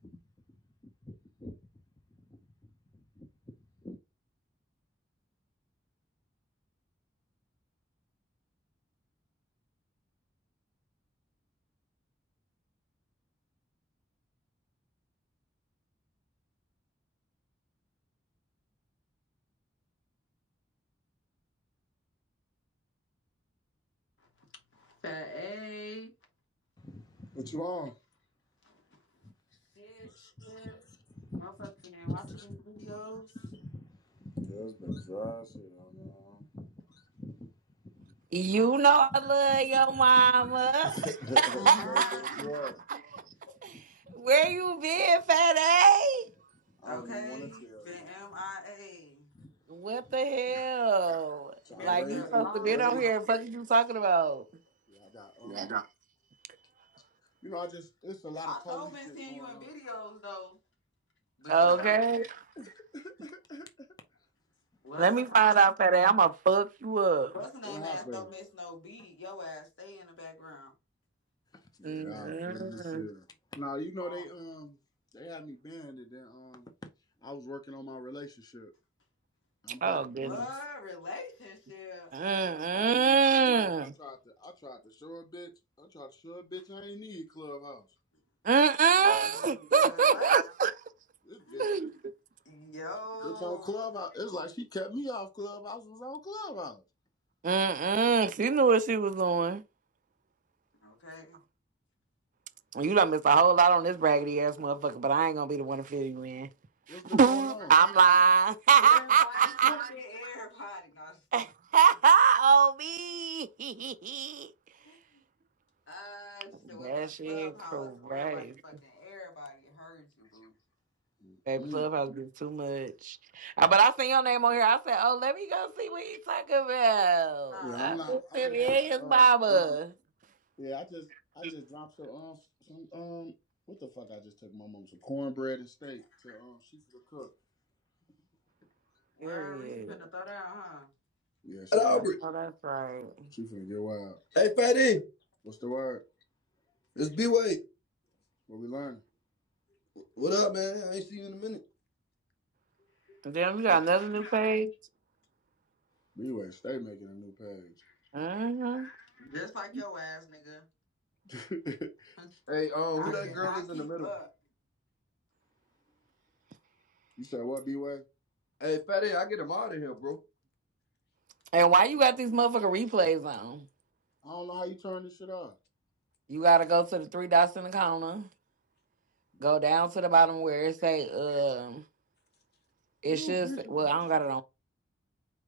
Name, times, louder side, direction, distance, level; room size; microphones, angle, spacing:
voice 1, 1.1-1.6 2.9-3.3 3.8-4.0 26.8-27.9 29.2-29.3 30.0-31.0 31.2-31.7 32.0-32.5 32.8-33.0 33.6-33.9 34.2-37.5 37.9-38.1 39.5-39.8 40.2-40.5 40.8-42.8 43.7-43.8 44.4-44.5 46.8-48.1 49.3-49.5 50.1-50.2 50.5-50.8 51.7-53.1 54.9-55.8 57.4-59.7 61.6-61.8 62.6-63.9 67.7-68.3 71.5-73.3 73.5-74.8 75.1-76.7 77.2-78.7 79.6-80.3 82.4-85.5 85.8-87.9 91.2-91.7 93.2-96.8 106.9-107.7 121.2-121.8 127.6-129.6 130.6-131.1 131.3-133.3 133.7-136.7 137.1-137.3 141.4-142.2 143.3-144.2 145.4-146.0 148.5-149.0 153.4-153.8 156.2-157.7 161.3-162.2 167.2-168.0 174.2-175.5, left 1 dB, 20° left, 0.5 m, -41 dB
voice 2, 24.7-26.1 28.6-29.0 29.7-30.8 31.3-33.3 41.5-42.5 46.8-49.3 51.7-53.0 58.4-60.6 61.4-62.3 64.8-65.6 67.3-70.7 74.0-74.2 80.2-82.1 89.2-90.5 91.5-91.8 92.4-93.8 100.8-101.4 108.8-111.5 114.8-115.2 115.9-120.5 127.5-128.2 136.3-136.4 139.2-140.9 153.1-153.2 153.7-154.4 157.8-157.9 158.7-160.7 162.2-162.3 163.0-164.3 180.8-181.0, left 2 dB, 85° left, 1.5 m, -43 dB
voice 3, 38.3-41.0 41.4-43.0 43.6-43.7 44.1-46.3 49.7-51.5 51.8-54.4 55.4-55.8 61.5-62.2 65.0-67.3 71.8-73.1 79.8-80.3 82.1-83.9 88.4-90.7 91.6-91.9 97.4-99.6 102.7-106.5 106.9-109.9 111.3-111.5 111.7-114.5 116.8-118.5 121.5-129.9 131.4-131.5 139.2-139.9 142.2-143.1 153.2-154.7 158.1-158.9 171.5-173.6 176.3-178.3 179.4-181.8 183.0-184.4, right 5 dB, 45° right, 0.4 m, -25 dB
voice 4, 141.7-142.1 144.4-145.0 147.0-147.6 150.2-151.6 162.5-164.1 168.6-170.2 183.1-183.9, left 2 dB, 55° left, 1.1 m, -29 dB
4.4 x 3.2 x 3.5 m
head